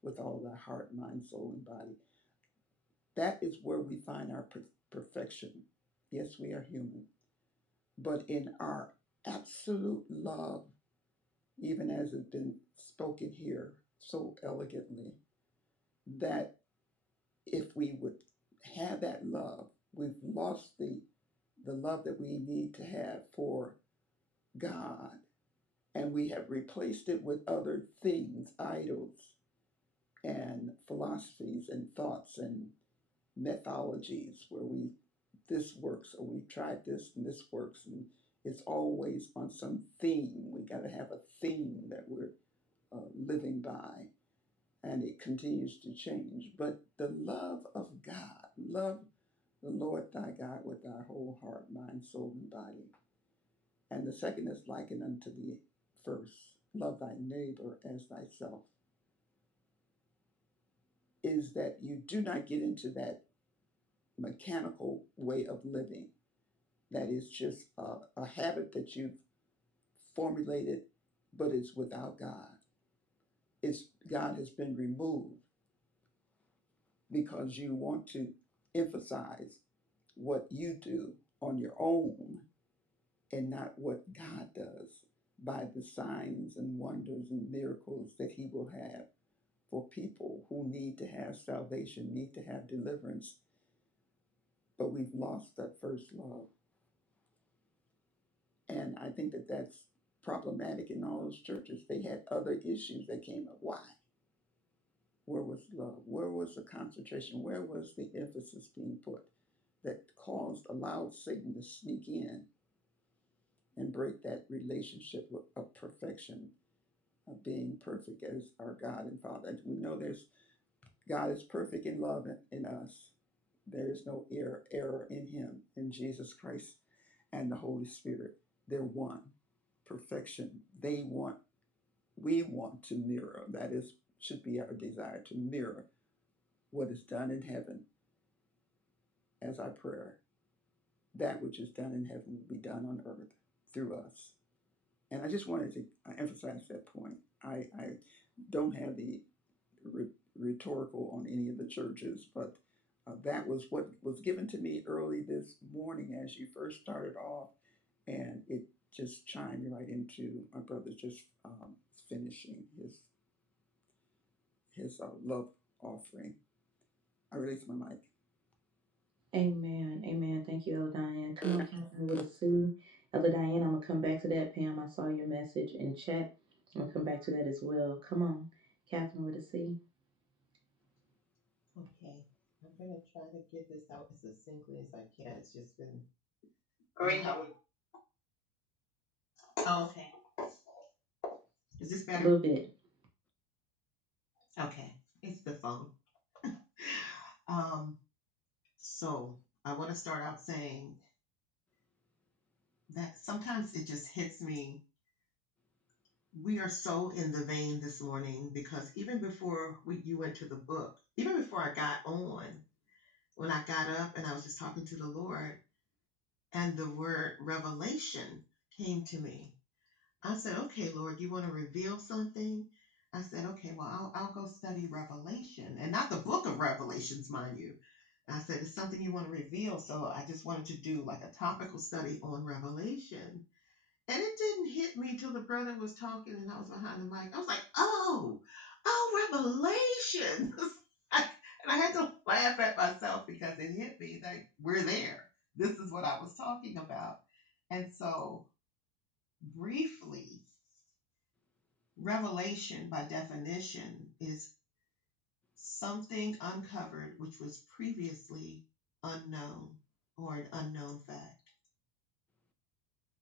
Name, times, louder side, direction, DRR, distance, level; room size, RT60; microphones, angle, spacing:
voice 1, 0.0-1.9 3.2-4.6 4.9-5.5 6.1-7.0 8.0-8.9 9.2-10.6 11.6-13.7 14.0-15.2 16.1-16.5 17.5-18.1 18.6-19.7 19.9-21.0 21.6-23.7 24.5-25.2 25.9-29.3 30.2-32.7 33.4-34.9 35.5-38.1 38.4-42.3 42.9-44.1 44.8-49.0 49.6-52.9 53.9-55.6 56.0-58.6 61.2-63.1 64.2-66.1 66.9-69.1 70.2-70.8 71.3-72.6 73.6-75.4 77.1-78.3 78.7-79.6 80.2-81.1 81.4-82.4 83.3-85.0 85.4-89.0 89.7-93.3 94.8-96.4 98.7-99.8 100.2-103.9 105.3-109.2 109.8-112.4 113.8-116.5 117.3-120.2 121.1-123.1 123.7-126.7 127.3-128.3 128.7-129.3 129.9-131.4 132.2-133.9 134.2-135.8 136.7-137.8 139.4-140.1 141.1-143.2 143.7-144.3 145.1-147.2 147.4-149.2 149.8-150.1 150.4-152.5 153.1-157.5 158.1-158.6 158.9-161.7 162.1-163.0 164.7-165.4 165.8-166.3 167.3-168.0 171.4-171.6, equal, 10° left, 4 dB, 0.4 m, -40 dB
voice 2, 169.3-176.3 176.7-178.5 178.9-179.8 192.1-192.6, right 1 dB, 30° right, 3 dB, 0.7 m, -34 dB
voice 3, 181.8-182.2 182.8-186.0 187.0-187.6 189.6-190.8 191.8-192.3 194.6-194.9 195.2-195.9 196.4-197.9 198.8-199.3 199.6-200.9 202.9-204.8 206.3-210.9 211.2-212.6 213.4-215.6 216.5-218.4 218.8-219.5 220.2-222.6 223.1-233.4 234.1-240.8 241.1-245.2 245.5-247.2 247.7-248.4 249.4-250.4 252.0-254.5 255.6-258.6 259.0-259.8 260.2-261.3, left 4 dB, 60° left, -3 dB, 0.8 m, -37 dB
2.6 x 2.1 x 2.6 m, 0.29 s
supercardioid pair, 145°, 17 cm